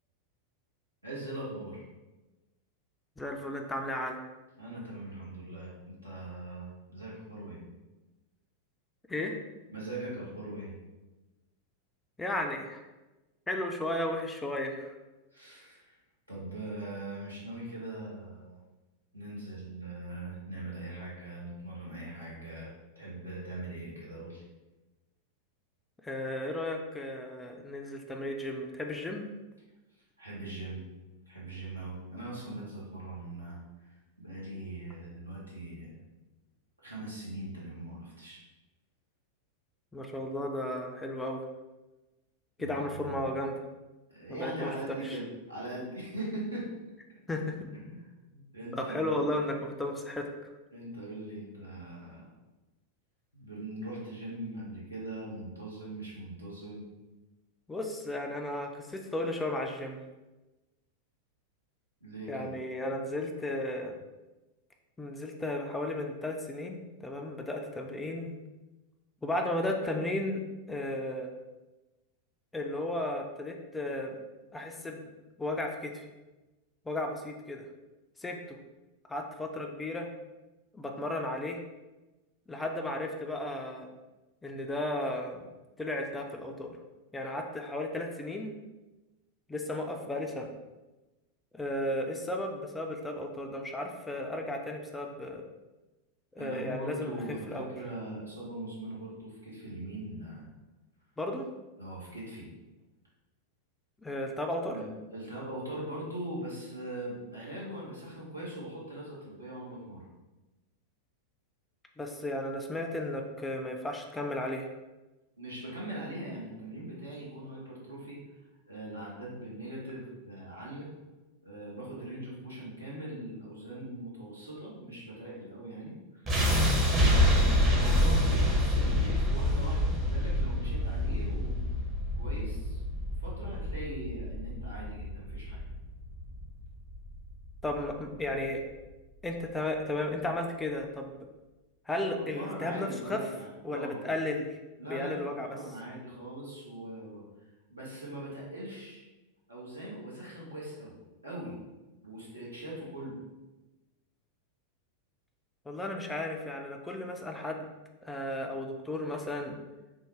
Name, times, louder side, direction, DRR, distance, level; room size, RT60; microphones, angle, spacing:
voice 1, 1.0-1.8 4.6-7.6 9.7-10.7 15.3-16.0 16.3-18.6 19.1-24.4 30.2-30.9 31.3-36.0 36.8-38.4 42.6-43.3 44.1-46.7 47.7-49.4 50.7-52.2 53.3-56.9 62.0-62.5 96.4-100.4 101.8-102.5 104.7-110.1 115.4-118.2 118.7-120.9 121.4-126.3 126.9-131.6 132.2-132.8 133.2-135.6 142.2-144.1 144.8-147.2 147.7-149.1 149.5-150.9 151.2-151.6 152.0-153.2, right 1 dB, 85° right, -6 dB, 1.1 m, -41 dB
voice 2, 3.2-4.2 9.1-9.4 12.2-12.8 13.5-15.0 26.0-29.3 39.9-41.4 42.6-43.6 44.3-44.7 45.0-45.2 47.3-47.7 48.7-50.3 57.7-60.0 62.3-64.0 65.0-68.3 69.2-70.4 70.7-71.3 72.5-74.2 74.5-75.1 75.4-76.1 76.9-77.7 78.2-78.6 79.1-80.1 80.7-81.6 82.5-83.9 84.4-85.5 85.8-86.8 87.1-88.5 89.5-90.5 91.5-95.4 96.3-97.1 97.5-97.7 101.2-101.5 104.0-104.8 112.0-114.7 137.6-138.6 139.2-141.2 141.9-143.2 143.6-144.6 144.8-145.5 155.7-157.7 158.0-159.5, left 1 dB, 10° left, 3 dB, 0.4 m, -34 dB
sound 1, 126.3-138.3, left 1 dB, 25° right, 0.8 m, -27 dB
3.6 x 2.1 x 3.3 m, 1.1 s
figure-of-eight pair, 90°, 0 cm